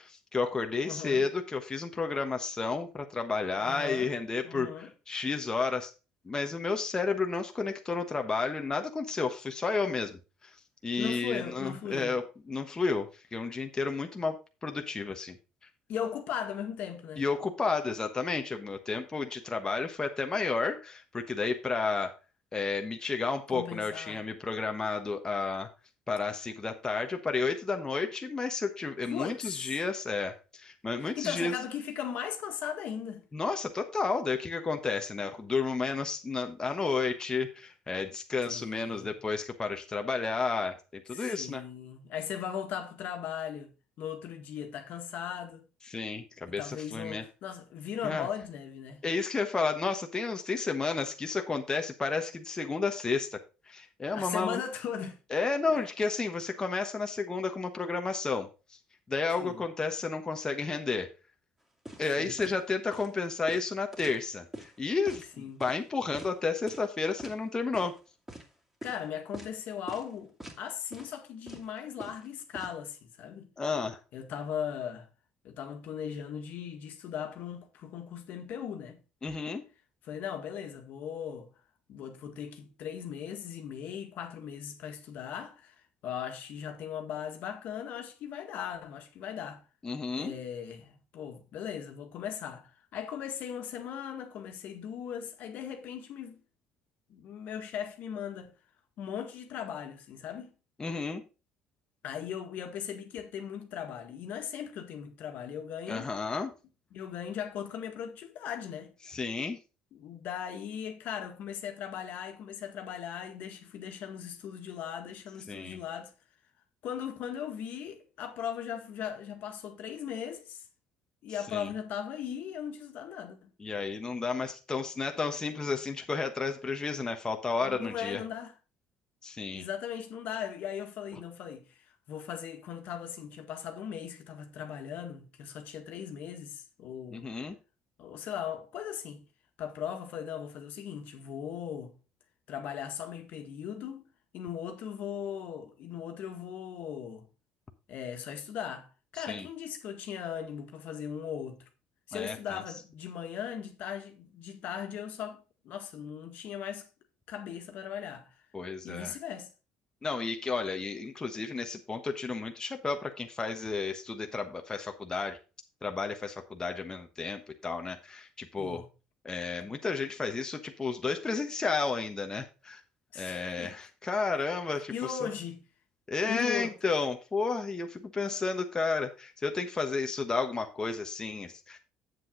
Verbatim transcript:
Que eu acordei uhum. cedo, que eu fiz uma programação para trabalhar uhum. e render por uhum. X horas, mas o meu cérebro não se conectou no trabalho e nada aconteceu, fui só eu mesmo. E não, fluiu, não, não, fluiu. É, não fluiu. Fiquei um dia inteiro muito mal produtivo, assim. E ocupado ao mesmo tempo, né? E ocupado, exatamente. O meu tempo de trabalho foi até maior, porque daí para é, mitigar um pouco, né? Eu tinha me programado a parar às cinco da tarde, eu parei oito da noite, mas se eu tiver muitos dias, é... Mas muitos então, dias... que fica mais cansado ainda. Nossa, total. Daí o que que acontece, né? Eu durmo menos na, à noite, é, descanso Sim. menos depois que eu paro de trabalhar, tem tudo Sim. isso, né? Aí você vai voltar pro trabalho no outro dia, tá cansado. Sim, cabeça flui mesmo. Nossa, vira uma é. bola de neve, né? É isso que eu ia falar. Nossa, tem, tem semanas que isso acontece, parece que de segunda a sexta. É uma a semana mal... toda. É, não, de que assim, você começa na segunda com uma programação. Daí algo Sim. acontece, você não consegue render. E aí você já tenta compensar isso na terça. E Sim. vai empurrando até sexta-feira se ainda não terminou. Cara, me aconteceu algo assim, só que de mais larga escala, assim, sabe? Ah. Eu tava, eu tava planejando de, de estudar para um pro concurso do M P U, né? Uhum. Falei, não, beleza, vou, vou, vou ter que três meses e meio, quatro meses para estudar. Eu acho que já tem uma base bacana, eu acho que vai dar, eu acho que vai dar. Uhum. É, pô, beleza, vou começar. Aí comecei uma semana, comecei duas, aí de repente me, meu chefe me manda um monte de trabalho, assim, sabe? Uhum. Aí eu, eu percebi que ia ter muito trabalho. E não é sempre que eu tenho muito trabalho, eu ganho, uhum. eu ganho de acordo com a minha produtividade, né? Sim. Daí, cara, eu comecei a trabalhar e comecei a trabalhar e deixei, fui deixando os estudos de lado, deixando os Sim. estudos de lado. Quando, quando eu vi, a prova já, já, já passou três meses e a Sim. prova já tava aí e eu não tinha estudado nada. E aí não dá mais tão, não é tão simples assim de correr atrás do prejuízo, né? Falta hora não no é, dia. Não dá. Sim. Exatamente, não dá. E aí eu falei, não, eu falei, vou fazer, quando tava assim, tinha passado um mês que eu tava trabalhando, que eu só tinha três meses, ou, uhum. ou sei lá, coisa assim. Pra prova, eu falei, não, vou fazer o seguinte, vou trabalhar só meio período e no outro vou e no outro eu vou é, só estudar. Cara, Sim. quem disse que eu tinha ânimo pra fazer um ou outro? Se é, eu estudava mas... de manhã, de tarde, de tarde eu só, nossa, não tinha mais cabeça pra trabalhar. Pois e é. vice-versa. Não, e que, olha, e, inclusive nesse ponto eu tiro muito chapéu pra quem faz, é, estuda e tra- faz faculdade, trabalha e faz faculdade ao mesmo tempo e tal, né? Tipo... Hum. É, muita gente faz isso, tipo, os dois presencial ainda, né? É, caramba, tipo... E hoje? É, então, porra, e eu fico pensando, cara, se eu tenho que fazer, estudar alguma coisa assim,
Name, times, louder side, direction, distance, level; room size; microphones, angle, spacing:
voice 1, 0.0-4.7 5.1-5.9 6.2-10.5 10.8-15.4 17.2-22.1 22.5-25.7 26.1-31.5 33.3-41.6 45.9-47.2 48.0-48.3 49.0-53.4 53.7-54.6 55.3-58.5 59.1-61.1 62.0-65.2 65.6-67.9 73.6-74.0 79.2-79.6 89.8-90.3 100.8-101.2 105.9-106.5 109.1-109.6 115.5-115.8 121.5-121.7 123.6-128.2 129.2-129.6 131.1-131.2 137.1-137.6 149.2-149.5 152.1-152.6 158.5-159.1 160.0-165.4 165.8-168.8 169.2-172.8 173.1-175.2 176.1-181.8, left 4 dB, 25° left, 1.2 m, -32 dB
voice 2, 0.8-1.3 3.6-4.1 4.4-4.9 11.0-12.1 15.9-17.2 23.5-24.2 29.0-29.8 31.0-33.2 38.5-39.1 41.1-45.7 46.5-49.0 54.1-55.2 55.7-55.9 59.4-59.6 62.2-62.4 65.4-65.6 68.8-73.5 74.1-75.1 75.4-79.0 80.0-81.5 81.9-85.8 86.0-89.6 90.2-96.4 97.1-98.5 99.0-100.5 102.0-106.1 106.9-108.9 109.9-116.1 116.8-120.6 121.2-123.5 127.6-128.5 129.5-137.4 138.0-139.2 139.6-141.9 142.5-144.0 144.3-147.3 147.9-151.6 152.1-156.9 157.3-158.3 158.8-159.5 168.6-168.9 173.1-173.7 174.9-175.7 176.2-176.7, left 8 dB, 65° left, 1.7 m, -38 dB
sound 1, 61.8-62.1 62.4-62.6 62.9-63.1 63.5-64.7 65.1-65.3 65.6-65.8 66.1-66.3 66.7-66.9 67.2-67.4 67.7-68.0 68.3-68.4 68.8-69.0 69.3-69.6 69.9-70.0 70.4-70.6 70.9-71.1 71.5-72.7, right 1 dB, 10° right, 2.6 m, -44 dB
7.9 x 7.6 x 3.8 m
supercardioid pair, 90°, 3 cm